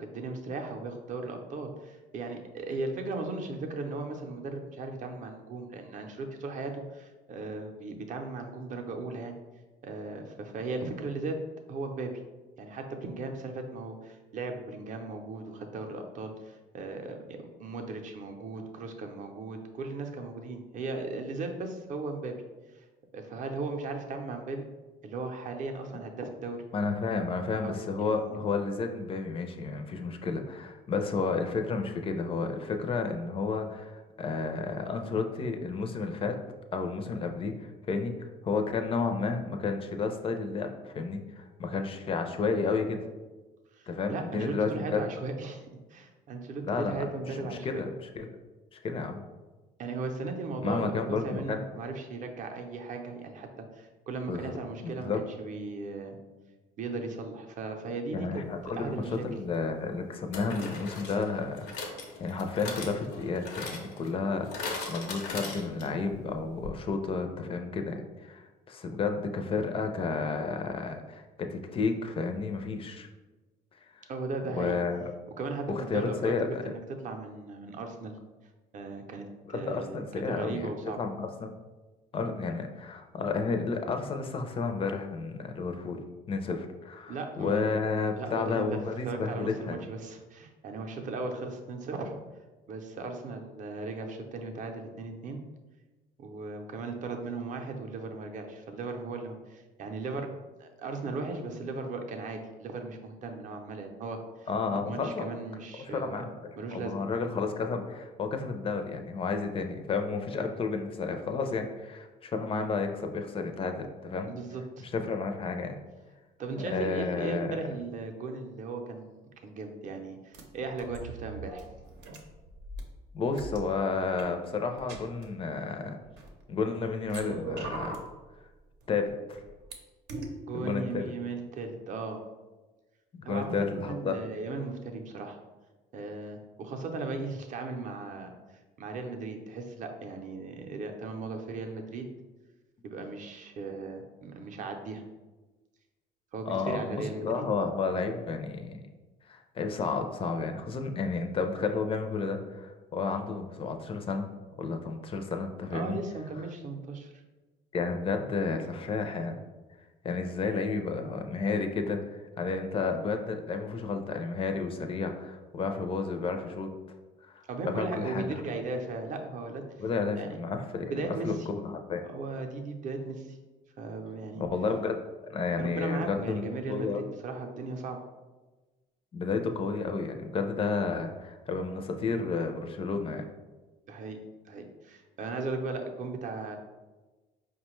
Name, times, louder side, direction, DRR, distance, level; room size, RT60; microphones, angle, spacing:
voice 1, 0.0-9.4 9.8-11.4 11.7-12.1 12.6-22.4 22.7-22.8 23.1-24.7 25.0-26.6 27.6-28.4 43.8-47.8 49.8-56.2 56.8-58.4 58.7-59.3 74.1-74.8 75.4-78.2 78.7-81.0 87.1-87.7 88.1-92.2 92.7-95.4 96.2-100.3 100.6-104.5 104.7-106.2 106.6-107.1 114.2-114.8 116.4-121.6 130.4-132.2 133.2-133.6 133.8-135.4 135.9-142.1 142.8-145.0 146.3-147.5 155.7-157.2 167.5-169.6 170.1-170.3 170.8-171.5 172.0-173.4 173.8-174.4 175.6-178.0 183.9-184.2 184.5-186.6, right 3 dB, 50° right, 4 dB, 0.5 m, -37 dB
voice 2, 26.7-36.3 36.7-43.0 43.9-45.0 46.6-48.3 48.7-49.2 50.6-51.6 54.3-54.5 54.8-55.2 58.1-61.6 62.2-73.1 73.9-74.0 74.5-75.1 75.7-76.7 79.5-80.7 81.0-81.5 82.1-86.0 86.3-89.8 104.5-105.3 105.7-106.3 106.7-114.3 114.8-115.8 116.6-117.6 123.1-126.0 126.5-128.0 128.9-129.4 130.5-131.1 133.1-134.2 146.5-148.8 149.3-154.3 154.6-156.0 157.7-159.4 160.0-166.7 167.2-168.4 169.8-172.0 174.3-177.1 179.1-183.3, left 4 dB, 35° left, 6 dB, 0.4 m, -32 dB
sound 1, 59.0-59.2 60.3-66.1 66.3-66.4 66.6-66.7, left 3 dB, 85° left, 0.7 m, -39 dB
sound 2, 120.3-120.4 120.8-122.8 123.3-123.6 124.2-124.3 124.8-125.2 126.0-126.6 127.0-128.1 128.8-129.7 130.1-130.2, right 3 dB, 85° right, 0.7 m, -40 dB
4.8 x 2.2 x 3.0 m, 1.2 s
cardioid pair, 110°, 17 cm